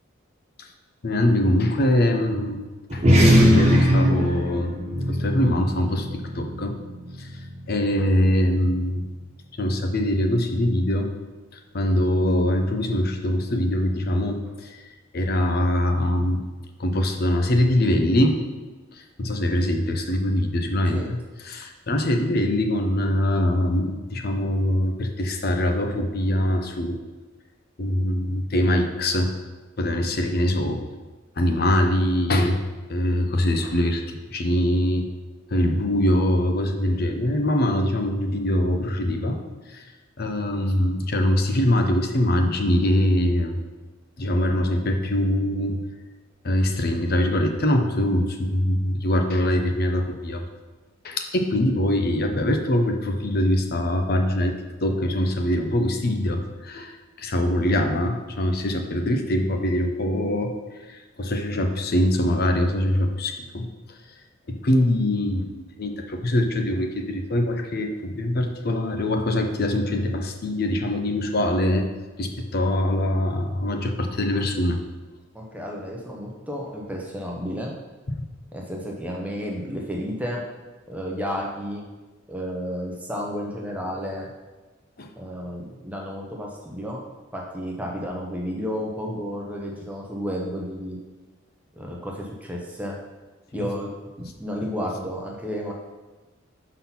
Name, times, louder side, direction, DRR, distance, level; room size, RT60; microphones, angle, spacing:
voice 1, 1.0-2.7 2.9-4.7 5.1-6.7 7.2-7.3 7.7-9.0 9.6-11.1 11.7-14.8 15.1-16.4 16.8-18.4 19.2-21.2 21.4-27.0 27.8-29.3 29.8-30.8 31.4-32.6 32.9-35.1 35.5-39.4 39.7-39.8 40.2-43.6 44.2-45.8 46.4-50.4 51.0-54.5 54.8-60.5 60.9-63.7 64.5-71.9 72.2-74.8 85.0-85.1 93.5-93.7, left 1 dB, 50° left, 4 dB, 0.7 m, -23 dB
sound 1, 2.9-7.7, equal, 35° right, 1.2 m, -20 dB
voice 2, 75.3-77.7 78.5-80.4 80.9-81.8 82.3-84.3 85.2-87.0 87.3-91.0 91.8-93.0 93.5-93.9 94.2-95.7, equal, 10° right, -1 dB, 0.7 m, -32 dB
5.6 x 4.1 x 5.7 m, 1.2 s
head